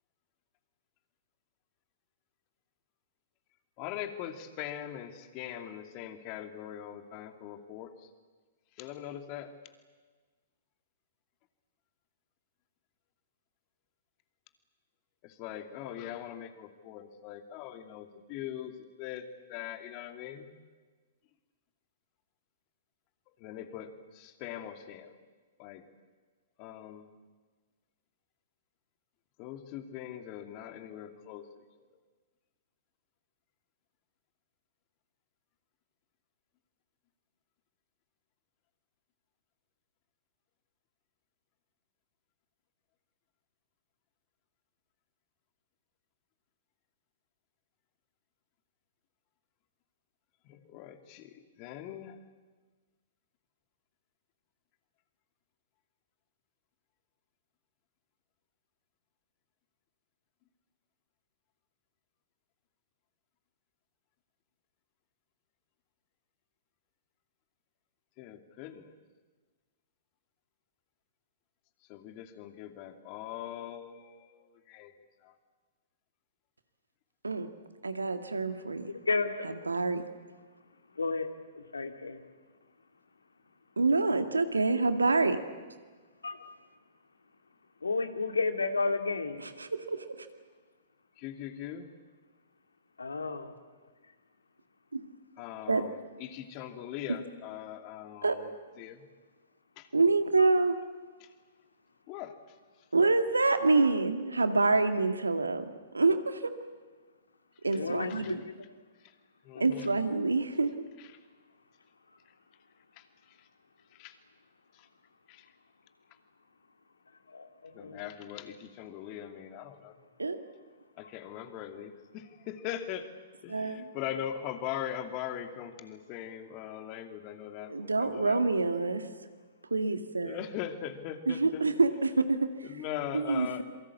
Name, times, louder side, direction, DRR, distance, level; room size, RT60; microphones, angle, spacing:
voice 1, 3.8-7.9 8.8-9.5 15.2-18.7 19.0-20.5 23.4-25.1 25.6-25.8 26.6-27.0 29.4-31.5 50.5-51.3 51.6-52.2 68.2-68.8 71.9-74.9 75.2-75.3 91.2-91.9 95.4-98.5 98.8-99.1 99.8-99.9 102.1-102.4 108.2-108.3 109.5-109.9 113.0-113.1 114.0-114.1 115.3-115.4 117.7-119.9 121.0-123.1 123.4-128.4 130.2-131.6 132.7-133.6, left 10 dB, 40° left, 8 dB, 2.6 m, -41 dB
voice 2, 77.8-78.9 79.7-80.0 83.8-85.4 89.6-90.3 94.9-95.0 95.7-95.8 97.1-97.2 98.2-98.4 99.9-100.7 102.9-106.5 107.6-108.4 109.6-110.7 120.2-120.4 123.5-123.9 127.7-129.1 129.7-130.4 131.3-132.8 133.1-133.6, right 3 dB, 85° right, 8 dB, 2.0 m, -27 dB
voice 3, 79.1-79.5 80.9-81.3 81.6-82.2 86.2-86.5 87.8-89.4 93.0-93.5 100.4-100.5 107.7-108.5 109.5-109.7 117.3-118.1, left 3 dB, 80° left, 7 dB, 2.4 m, -32 dB
27.0 x 23.5 x 8.5 m, 1.4 s
figure-of-eight pair, 110°, 0 cm